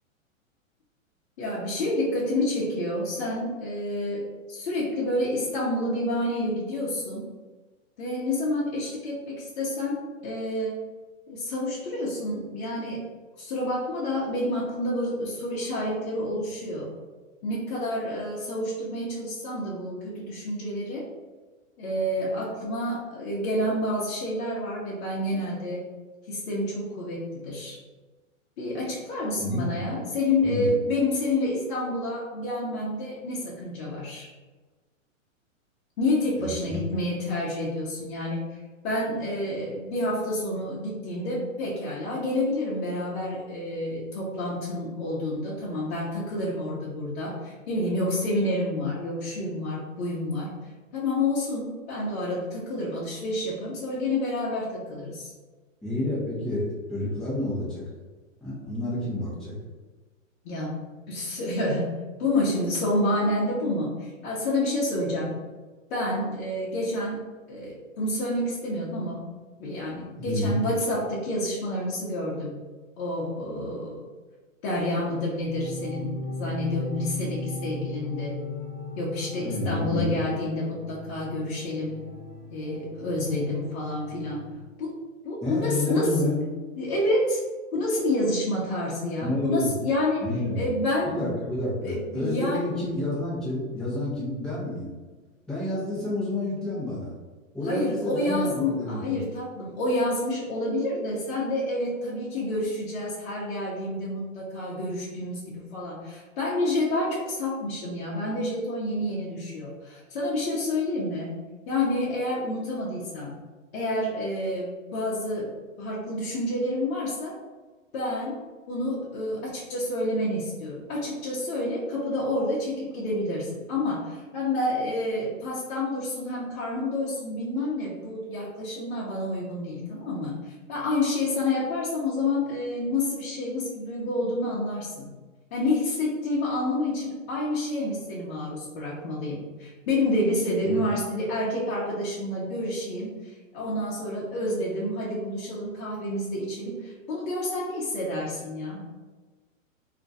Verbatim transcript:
Ya, bir şey dikkatimi çekiyor. Sen, eee, sürekli, böyle, İstanbul'a bir bahaneyle gidiyorsun ve ne zaman eşlik etmek istesem, eee, savuşturuyorsun. Yani, kusura bakma da benim aklımda bu soru işaretleri oluşuyor. Ne kadar, eee, savuşturmaya çalışsam da bu kötü düşünceleri, eee, aklıma, eee, gelen bazı şeyler var ve ben genelde hislerim çok kuvvetlidir. Bir açıklar Hı mısın hı. bana ya? Senin, Hı hı. eee, benim seninle İstanbul'a gelmemde ne sakınca var? Niye tek başına gitmeyi tercih ediyorsun? Yani, ben, eee, bir hafta sonu gittiğinde pekâlâ gelebilirim beraber, eee, toplantın olduğunda. Tamam, ben takılırım orada burada. Ne bileyim, yok seminerim var, yok şuyum var, buyum var. Tamam olsun, ben de o arada takılırım, alışveriş yaparım. Sonra gene beraber takılırız. İyi de peki çocuklar ne olacak? Ha? Onlara kim bakacak? Ya, bu mu şimdi? Son bahanen de bu mu? Ya, sana bir şey söyleyeceğim. Ben, eee, geçen, eee, bunu söylemek istemiyordum ama yani Hı geçen hı. WhatsApp'taki yazışmalarınızı gördüm. O, ooo, Derya mıdır nedir senin zannediyorum lisedeki sevgilindi. Yok, işte, Evet. İstanbul'a geldiğinde mutlaka görüşelim, eee, özledim falan filan. Bu bu bu He, nasıl evlendi nasıl mi? Evet, bu nasıl bir yazışma tarzı ya? Bu nasıl Oo, yani, iyi. eee, ben, Bir dakika, bir dakika. eee, ya Özlediğin kim? Yazan kim? Yazan kim? Ben miyim? Ben yazdıysam o zaman yüklen bana. O Hayır, yazdıysa o ben yaz yardım ederim hayır ona. tatlım, o yazmış olabilir de sen de evet, tabii ki görüşeceğiz, her geldiğimde mutlaka görüştüğümüz gibi falan. Ben de je ben çok safmışım ya, bende jeton yeni yeni düşüyor. Sana bir şey söyleyeyim mi? Yani eğer unutamadıysam, eğer, eee, bazı farklı düşüncelerim varsa ben bunu, ııı, açıkça söylemeni istiyorum. Açıkça söyle, kapıda orada çekip gidebilirsin ama hem, eee, pastam dursun hem karnım doysun bilmem ne, bu yaklaşımlar bana uygun değil, tamam mı? Ben aynı şeyi sana yaparsam o zaman, eee, nasıl bir şey, nasıl bir duygu olduğunu anlarsın. Yani ne hissettiğimi anlaman için aynı şeye mi seni maruz bırakmalıyım? Benim de lisede, Evet. üniversitede erkek arkadaşımla görüşeyim, ondan sonra özledim, hadi buluşalım, kahvemizi de içelim. Bunu görsen ne hissedersin ya?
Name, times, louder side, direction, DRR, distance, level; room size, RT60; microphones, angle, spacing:
voice 1, 1.4-7.3 8.0-10.8 11.3-13.0 13.4-16.9 17.4-21.1 21.8-25.8 26.3-27.8 28.6-34.3 36.0-50.5 50.9-55.3 60.4-61.9 62.2-65.4 65.9-69.2 69.6-72.6 73.0-74.0 74.6-78.4 79.0-82.0 82.5-84.5 84.8-85.0 85.2-86.1 86.8-87.4 87.7-90.3 90.5-91.3 91.8-92.6 97.6-111.4 111.7-113.4 113.7-115.5 115.8-117.4 117.9-135.1 135.5-148.9, left 1 dB, 50° left, -6 dB, 0.8 m, -29 dB
voice 2, 29.4-29.8 30.4-30.7 36.4-36.8 55.8-57.8 58.4-59.6 70.2-70.6 79.4-80.1 85.4-86.4 89.2-89.7 90.2-90.7 91.1-94.9 95.5-97.1 97.5-99.2 140.7-140.8, left 1 dB, ahead, -10 dB, 0.6 m, -29 dB
sound 1, 75.4-84.6, left 2 dB, 30° left, 1.1 m, -37 dB
2.5 x 2.2 x 3.9 m, 1.3 s
hypercardioid pair, 145°, 40 cm